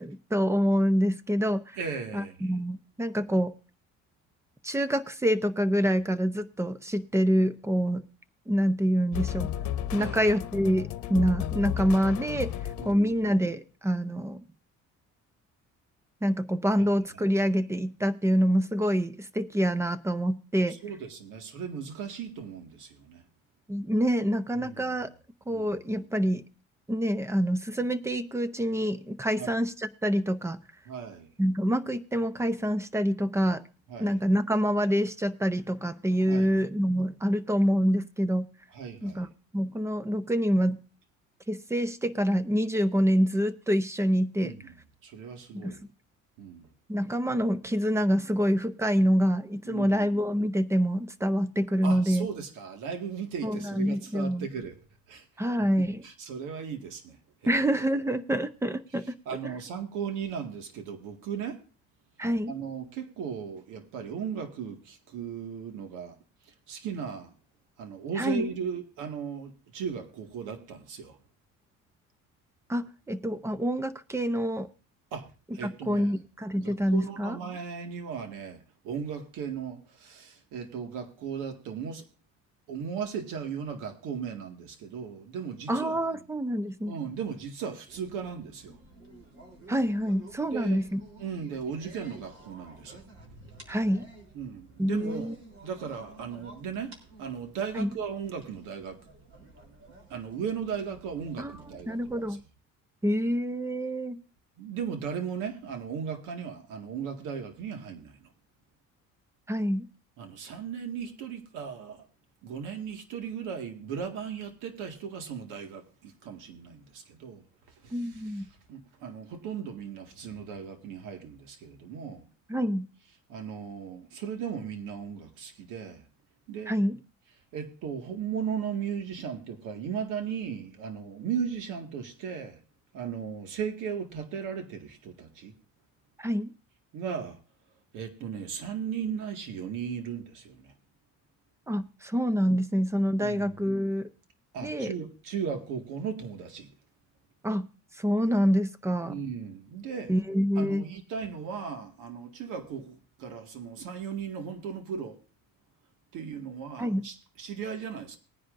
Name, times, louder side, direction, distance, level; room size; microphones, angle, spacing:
voice 1, 0.0-1.8 2.1-3.5 4.6-8.1 8.5-9.5 9.9-12.5 12.8-14.4 16.2-20.8 23.7-25.1 25.5-26.4 26.9-30.6 31.4-33.6 34.0-38.5 39.0-39.3 39.5-40.8 41.5-44.6 45.5-45.8 46.9-52.3 53.4-54.5 55.4-56.0 57.5-59.2 62.2-62.6 68.2-68.5 72.7-74.7 75.6-77.4 85.7-86.9 89.7-91.0 93.7-94.0 94.8-95.3 97.8-97.9 101.4-101.5 101.9-102.4 103.0-104.2 109.5-109.9 117.9-118.5 122.5-122.9 126.7-127.0 136.2-136.5 141.7-144.1 144.6-144.9 147.4-147.7 148.0-149.2 150.1-150.9 156.8-157.0, equal, 10° right, 0.7 m, -26 dB
voice 2, 1.8-2.5 9.9-10.2 12.8-13.1 20.7-23.2 24.6-25.0 25.5-25.7 29.4-29.5 30.9-31.3 33.9-34.2 36.3-36.6 38.7-39.2 44.4-44.7 45.0-45.8 46.4-46.7 49.6-50.1 51.8-54.8 55.1-55.5 55.8-57.7 59.3-61.6 62.5-66.2 66.4-67.3 67.8-71.2 75.1-76.1 76.6-82.1 82.7-86.2 86.8-88.8 90.5-90.8 91.2-93.7 94.3-99.0 100.1-102.4 104.6-108.3 110.2-112.1 112.4-122.2 123.3-126.1 126.5-126.7 127.5-132.6 132.9-135.5 136.9-137.4 137.9-140.7 143.2-143.6 144.5-146.7 149.1-150.1 150.6-155.2 156.1-158.2, right 7 dB, 85° right, 2.1 m, -37 dB
sound 1, 9.1-13.3, left 11 dB, 70° left, 1.0 m, -33 dB
sound 2, 87.9-102.4, right 2 dB, 45° right, 3.8 m, -52 dB
19.5 x 10.0 x 2.6 m
cardioid pair, 130°, 31 cm